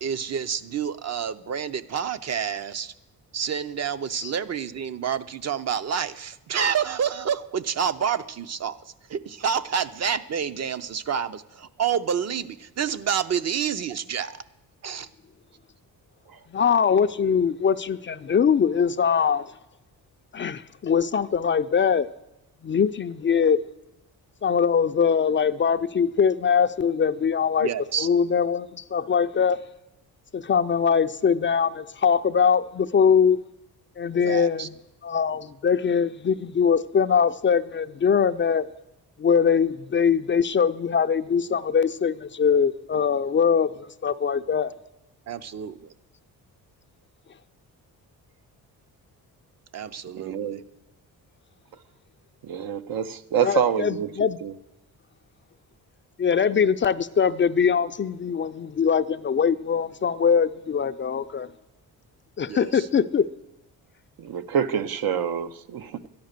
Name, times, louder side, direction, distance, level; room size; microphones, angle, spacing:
voice 1, 0.0-2.9 3.3-14.4 14.8-15.1 27.6-28.1 34.2-34.7 45.3-45.9 49.7-50.6 62.5-62.9, right 7 dB, 45° right, 0.7 m, -28 dB
voice 2, 16.5-19.5 20.3-22.1 22.6-23.6 24.4-27.7 28.0-29.6 30.3-33.4 34.0-34.7 35.0-38.7 39.2-44.7 53.4-54.4 56.2-61.5 62.4-63.3, left 6 dB, 35° left, 0.4 m, -22 dB
voice 3, 50.2-50.6 52.4-54.1 54.4-54.5 64.2-66.1, right 8 dB, 75° right, 0.8 m, -26 dB
13.0 x 10.5 x 6.6 m
cardioid pair, 105°, 36 cm